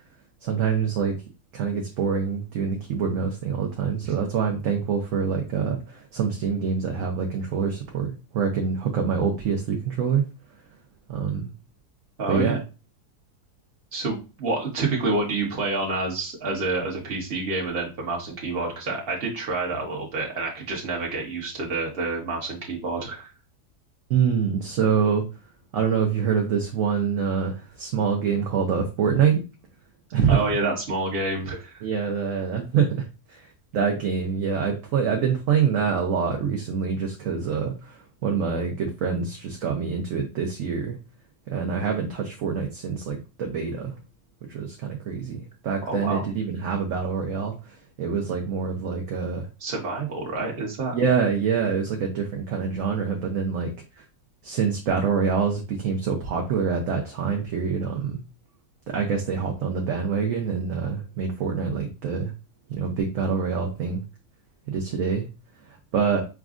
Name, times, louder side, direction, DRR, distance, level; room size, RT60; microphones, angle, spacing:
voice 1, 0.4-1.2 1.5-10.2 11.1-11.5 12.3-12.6 24.1-25.2 25.7-29.4 30.1-30.4 31.8-41.0 41.5-44.0 44.5-49.5 50.9-53.7 54.0-54.1 54.4-58.2 58.9-62.3 62.7-64.0 64.7-65.3 65.7-66.2, right 6 dB, 60° right, 2 dB, 1.0 m, -25 dB
voice 2, 12.2-12.6 13.9-23.3 30.3-31.8 45.9-46.2 49.6-50.9, right 3 dB, 40° right, -2 dB, 1.2 m, -28 dB
6.1 x 2.3 x 2.4 m, 0.30 s
omnidirectional pair, 1.7 m